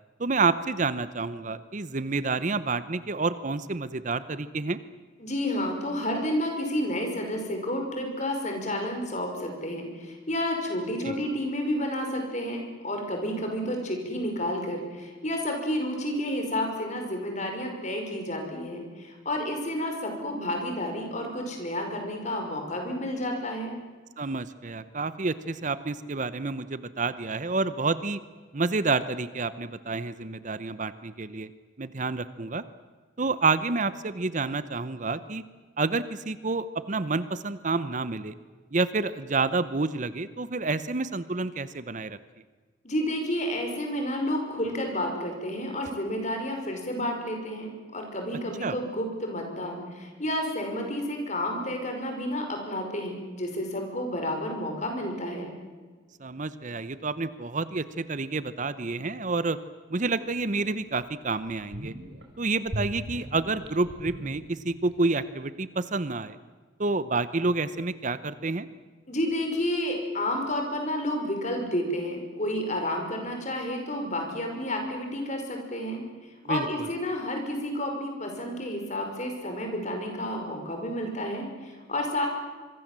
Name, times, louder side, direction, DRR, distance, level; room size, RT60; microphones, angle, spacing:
voice 1, 0.2-4.8 11.0-11.2 24.2-28.2 28.5-31.5 31.8-32.6 33.2-35.4 35.8-38.3 38.7-42.2 48.6-48.8 56.2-59.6 59.9-61.9 62.4-66.4 66.8-68.7 76.4-76.9, right 3 dB, 40° right, 14 dB, 0.8 m, -29 dB
voice 2, 5.2-23.8 42.8-55.5 69.1-82.3, left 1 dB, 40° left, 3 dB, 5.6 m, -30 dB
sound 1, 60.4-60.5 61.0-61.1 61.4-62.2 62.7-64.9 65.2-65.3, equal, 70° right, 4.2 m, -38 dB
26.0 x 23.0 x 7.6 m, 1.4 s
head